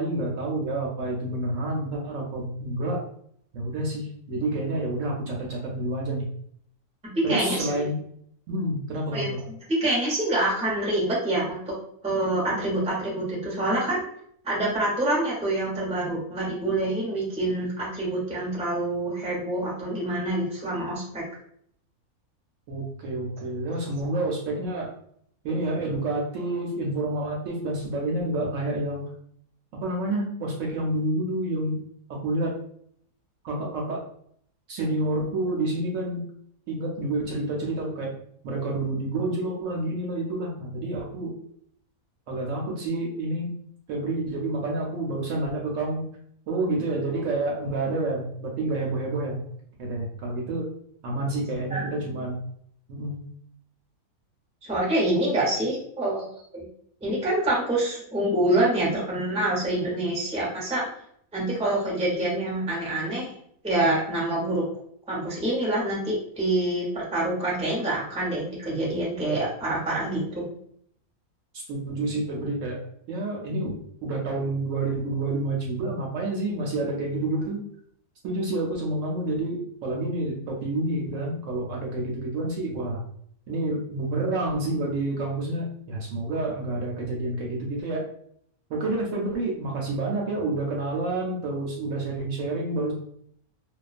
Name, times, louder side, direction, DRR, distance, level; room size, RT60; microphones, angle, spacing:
voice 1, 0.0-3.0 3.5-6.3 7.2-8.0 8.5-9.4 22.7-24.9 25.4-29.1 29.8-31.8 32.2-32.6 33.4-34.0 34.7-36.2 36.7-38.1 38.4-41.4 42.3-43.5 43.9-46.1 46.5-49.4 49.8-50.7 51.0-52.4 52.9-53.2 71.5-72.8 73.1-77.6 78.2-83.0 83.5-88.0 88.7-92.9, right 2 dB, 70° right, -2 dB, 0.8 m, -29 dB
voice 2, 7.0-7.8 9.1-9.3 9.7-11.7 12.0-14.0 14.4-21.2 51.7-51.9 54.6-56.2 56.5-56.6 57.0-60.8 61.3-63.3 63.6-64.6 65.1-70.5, right 1 dB, 5° right, -5 dB, 0.5 m, -26 dB
2.3 x 2.3 x 2.4 m, 0.66 s
omnidirectional pair, 1.6 m